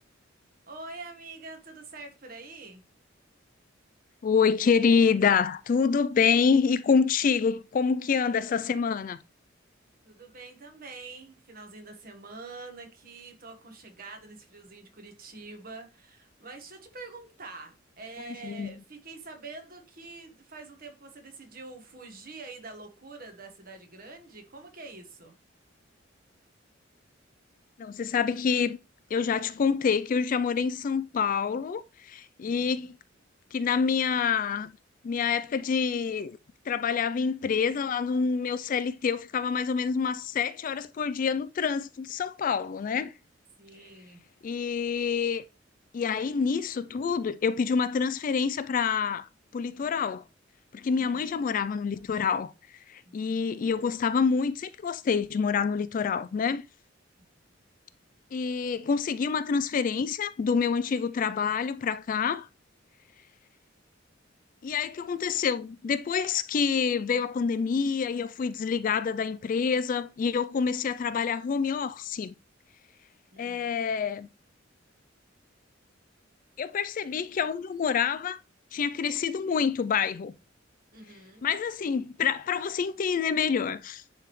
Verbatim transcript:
Oi, amiga, tudo certo por aí? Oi, querida, tudo bem? E contigo? Como que anda essa semana? Tudo bem também. Finalzinho da semana aqui, tô aconchegada nesse friozinho de Curitiba. Mas deixa eu te perguntar, é, Imagino. fiquei sabendo que faz um tempo que você decidiu fugir aí da loucura da cidade grande. Como que é isso? Não, você sabe que eu já te contei que eu já morei em São Paulo e que na minha, minha época de trabalhava em empresa, lá no meu C L T, eu ficava mais ou menos umas sete horas por dia no trânsito de São Paulo, né? Sim. E, e aí, nisso tudo, eu pedi uma transferência para o litoral, porque minha mãe já Hum, morava no litoral. E, e eu gostava muito, sempre gostei de morar no litoral, né? E consegui uma transferência do meu antigo trabalho para cá. E aí o que aconteceu? Depois que veio a pandemia e eu fui desligada da empresa e eu comecei a trabalhar home office, hum, é, eu percebi que onde eu morava tinha crescido muito o bairro. uhum, Mas assim, para para você entender melhor.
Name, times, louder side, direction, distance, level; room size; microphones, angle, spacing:
voice 1, 0.7-2.8 10.0-25.3 32.4-32.9 43.6-44.2 50.9-51.3 53.0-53.6 73.3-73.7 80.9-81.5, right 3 dB, 50° right, 1.4 m, -46 dB
voice 2, 4.2-9.2 18.3-18.7 27.8-28.8 29.1-33.0 33.5-34.7 35.0-36.4 36.7-43.1 44.4-45.4 45.9-49.3 49.5-50.2 50.7-52.5 52.9-56.6 58.3-62.5 64.6-72.3 73.4-74.3 76.6-78.4 78.7-80.3 81.4-84.0, left 6 dB, 45° left, 0.3 m, -27 dB
10.5 x 3.5 x 3.1 m
head